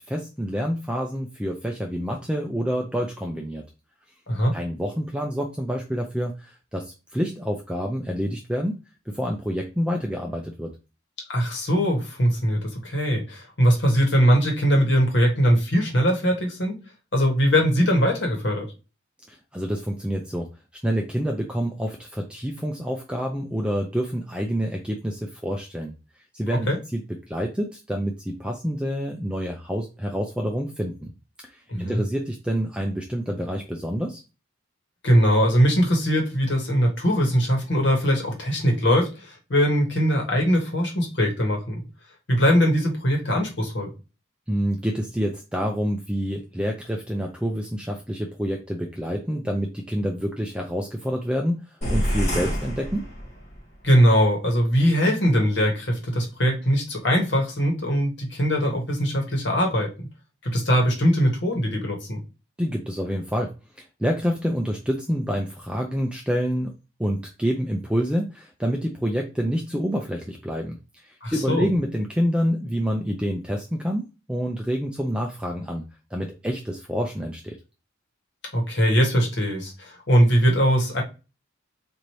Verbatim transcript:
festen Lernphasen für Fächer wie Mathe oder Deutsch kombiniert. Aha. Ein Wochenplan sorgt zum Beispiel dafür, dass Pflichtaufgaben erledigt werden, bevor an Projekten weitergearbeitet wird. Ach so, funktioniert das, okay. Und was passiert, wenn manche Kinder mit ihren Projekten dann viel schneller fertig sind? Also, wie werden sie dann weiter gefördert? Also das funktioniert so. Schnelle Kinder bekommen oft Vertiefungsaufgaben oder dürfen eigene Ergebnisse vorstellen. Sie werden Okay. gezielt begleitet, damit sie passende neue Haus Herausforderungen finden. Mhm. Interessiert dich denn ein bestimmter Bereich besonders? Genau, also mich interessiert, wie das in Naturwissenschaften oder vielleicht auch Technik läuft, wenn Kinder eigene Forschungsprojekte machen. Wie bleiben denn diese Projekte anspruchsvoll? Hm, Geht es dir jetzt darum, wie Lehrkräfte naturwissenschaftliche Projekte begleiten, damit die Kinder wirklich herausgefordert werden und viel selbst entdecken? Genau, also wie helfen denn Lehrkräfte, dass Projekte nicht zu einfach sind und die Kinder dann auch wissenschaftlicher arbeiten? Gibt es da bestimmte Methoden, die die benutzen? Die gibt es auf jeden Fall. Lehrkräfte unterstützen beim Fragen stellen und geben Impulse, damit die Projekte nicht zu oberflächlich bleiben. Ach Sie überlegen so. mit den Kindern, wie man Ideen testen kann und regen zum Nachfragen an, damit echtes Forschen entsteht. Okay, jetzt verstehe ich's. Und wie wird aus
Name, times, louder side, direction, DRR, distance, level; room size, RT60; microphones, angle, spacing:
voice 1, 0.0-3.6 4.5-8.8 9.1-10.7 19.3-20.5 20.8-25.9 26.3-27.0 27.3-31.1 31.5-34.2 44.5-51.6 51.9-53.1 62.6-63.5 64.0-66.7 67.0-70.8 71.0-75.8 76.1-77.6, equal, 5° right, 1 dB, 0.3 m, -27 dB
voice 2, 11.3-16.8 17.1-18.7 26.7-26.8 31.7-32.0 35.0-41.8 42.3-43.9 53.8-60.1 60.4-62.2 71.2-71.7 78.5-81.0, equal, 55° left, 1 dB, 1.3 m, -21 dB
sound 1, 51.8-53.7, equal, 35° left, 1.7 m, -27 dB
4.2 x 2.6 x 3.1 m, 0.30 s
head